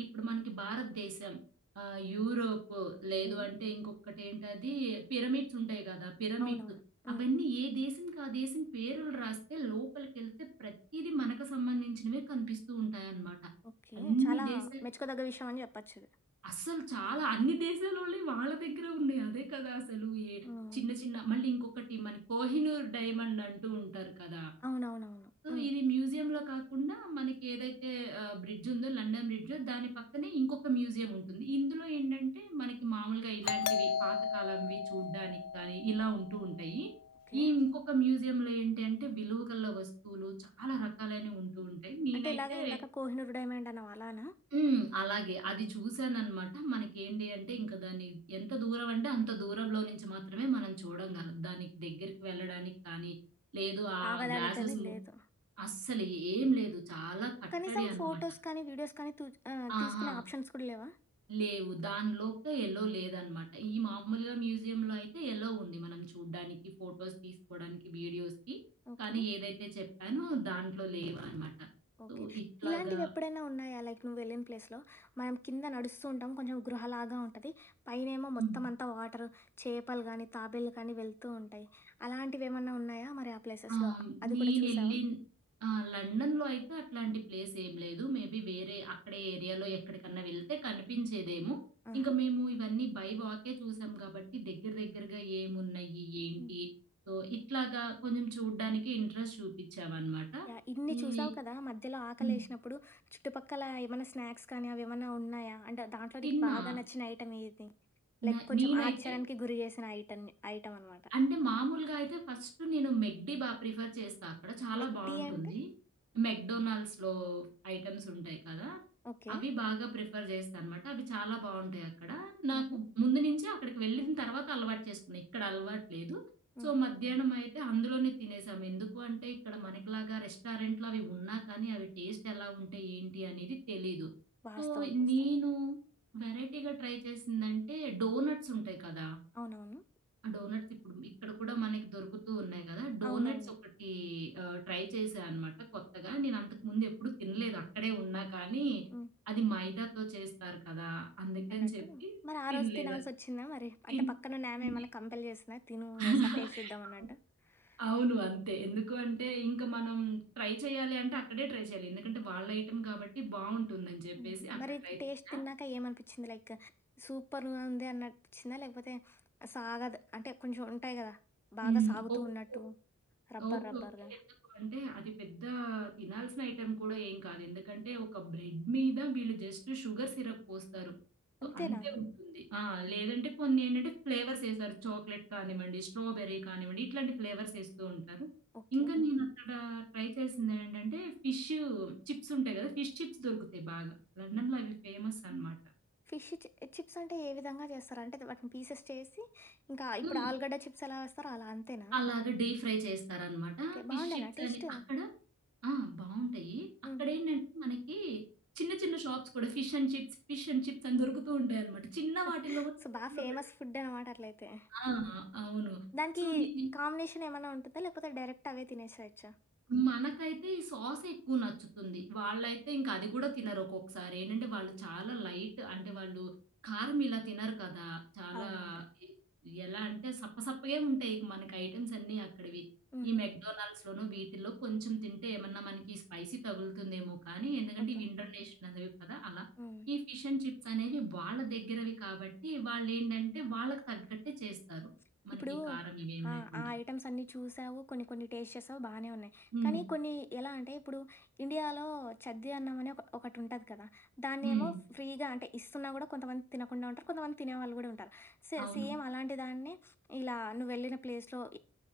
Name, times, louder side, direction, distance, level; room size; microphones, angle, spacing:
voice 1, 0.0-1.4 1.7-6.8 7.1-13.5 14.0-14.8 16.4-20.5 20.7-24.5 25.4-36.9 37.3-42.8 44.5-53.1 53.5-55.0 55.6-58.2 59.7-60.2 61.3-68.6 69.0-71.7 72.1-73.1 78.4-78.6 83.7-85.2 85.6-91.6 91.9-96.7 97.1-100.5 100.9-101.3 102.2-102.4 106.2-106.8 108.2-109.1 111.1-115.7 116.1-118.8 119.3-126.2 126.6-134.1 134.6-135.8 136.1-139.2 140.2-148.9 149.3-152.2 152.5-153.0 153.9-154.1 154.6-154.7 156.0-157.1 157.8-165.0 165.3-165.4 171.6-172.2 172.5-172.6 173.4-173.8 174.5-180.9 181.4-188.3 188.7-195.6 200.0-200.3 201.9-205.1 205.6-206.7 207.0-208.2 208.6-212.7 213.1-213.2 214.7-215.8 216.2-216.7 219.7-226.3 226.6-229.1 229.4-232.6 233.0-239.5 239.9-244.9 245.2-246.7 249.5-249.9 254.4-254.8 258.6-258.9, right 4 dB, 80° right, 1.3 m, -36 dB
voice 2, 6.4-6.8 7.0-7.3 13.9-16.1 20.4-20.9 24.6-25.7 37.3-37.5 42.1-44.3 54.0-55.0 57.5-61.0 68.9-69.2 72.0-83.9 84.2-85.0 91.9-92.1 96.4-96.5 100.5-107.7 108.2-111.0 114.7-115.4 119.0-119.4 122.5-122.8 126.6-126.7 134.4-135.0 139.3-139.8 143.0-143.5 148.9-149.1 151.5-154.0 154.2-157.2 157.5-157.8 164.2-166.7 167.0-171.2 171.5-172.7 173.3-174.1 181.4-182.0 188.5-188.9 196.1-202.1 203.8-204.8 206.8-207.0 212.5-214.7 215.9-216.5 216.7-219.4 228.3-228.8 232.9-233.2 237.9-238.0 239.6-239.9 245.4-245.8 246.2-261.6, left 1 dB, 10° left, 0.3 m, -41 dB
Doorbell, 33.4-36.8, left 7 dB, 90° left, 0.3 m, -35 dB
11.5 x 4.0 x 4.2 m
head